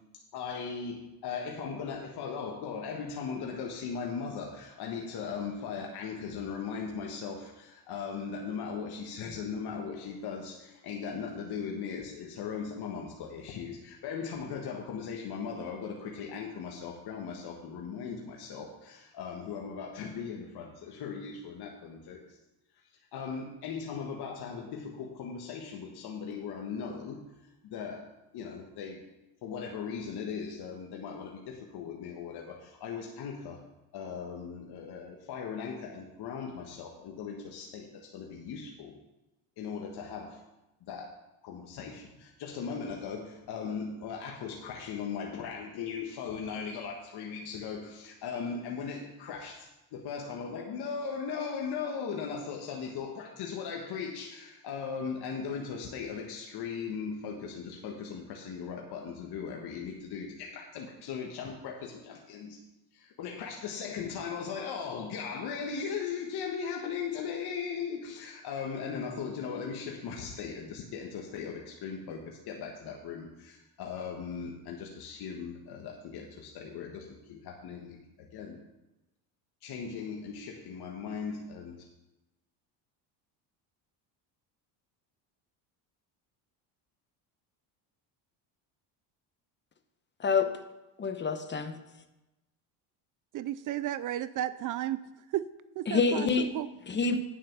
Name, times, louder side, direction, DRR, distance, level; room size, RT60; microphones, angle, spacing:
voice 1, 0.1-22.4 23.1-27.2 27.6-28.1 28.3-29.0 29.4-33.6 33.9-39.0 39.6-40.4 40.9-41.2 41.4-62.6 62.9-78.6 79.6-81.9, left 6 dB, 55° left, 0 dB, 1.5 m, -38 dB
voice 2, 90.2-90.6 91.0-91.7 95.9-96.5 96.9-97.2, left 5 dB, 25° left, 9 dB, 1.0 m, -27 dB
voice 3, 93.3-95.0 95.3-95.5 95.8-96.7, right 13 dB, 45° right, 15 dB, 0.5 m, -33 dB
9.6 x 7.2 x 6.0 m, 0.98 s
supercardioid pair, 100°, 45 cm